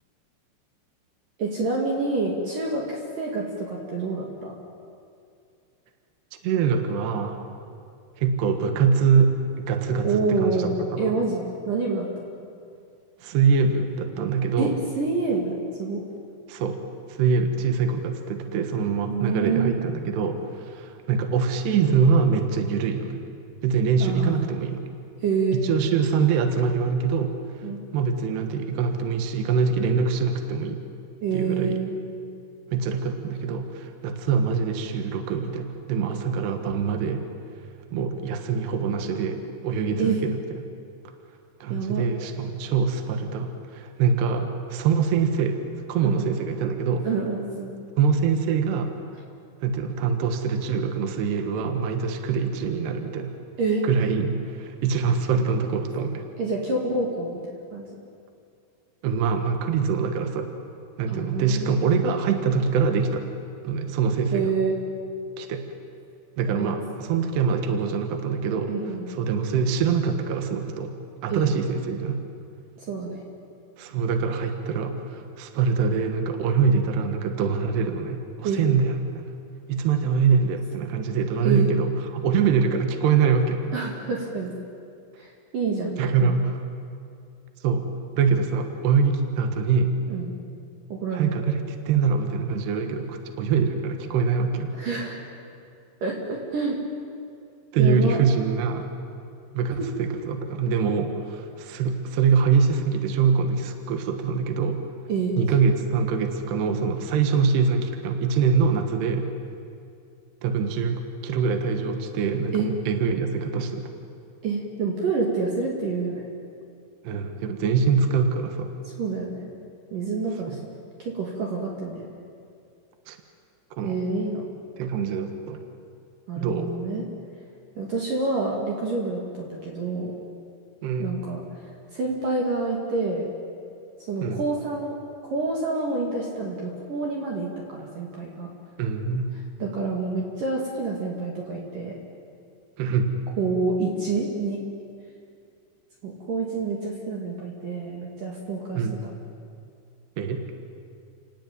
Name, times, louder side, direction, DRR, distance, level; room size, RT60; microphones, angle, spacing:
voice 1, 1.4-4.5 10.0-12.1 14.6-14.7 15.0-16.0 19.1-19.7 24.0-24.3 25.2-25.6 27.6-27.8 31.2-31.9 40.0-40.2 41.7-42.0 46.0-46.2 47.0-47.8 53.6-53.8 56.4-57.4 57.7-58.0 61.1-61.9 64.3-64.7 66.5-66.7 68.7-69.1 71.3-71.4 72.8-73.2 78.4-78.6 81.4-81.7 83.7-84.5 85.2-86.4 90.1-90.3 90.9-91.3 94.8-95.2 96.0-96.8 97.8-98.2 105.1-105.4 112.5-112.7 114.4-116.2 119.0-119.5 119.9-120.6 121.0-122.0 123.8-124.5 126.3-127.0 127.8-130.1 131.0-131.4 131.9-133.3 134.1-134.9 135.2-138.5 139.6-142.0 143.4-144.6 146.0-148.8, right 4 dB, 50° right, -1 dB, 3.7 m, -27 dB
voice 2, 6.4-7.4 8.2-11.1 13.2-14.8 16.5-16.8 17.1-23.3 23.6-24.8 25.5-30.8 31.3-31.8 32.7-37.2 37.6-40.6 41.1-41.2 41.6-45.6 45.9-47.1 48.0-48.9 49.6-53.4 53.8-56.2 59.0-60.5 61.0-63.3 63.6-64.5 65.4-65.6 66.4-70.9 71.2-72.2 73.8-79.2 79.7-83.6 86.0-86.6 87.6-87.9 88.2-89.9 91.1-94.7 97.7-98.9 99.5-104.8 105.4-109.3 110.4-113.9 117.0-118.7 120.5-120.6 123.1-123.2 123.7-124.0 124.8-125.6 126.4-126.7 130.8-131.1 134.2-134.4 138.8-139.3 142.8-143.1 148.8-149.0 150.2-150.4, right 5 dB, 70° right, 6 dB, 3.4 m, -24 dB
30.0 x 18.0 x 9.4 m, 2.4 s
omnidirectional pair, 5.2 m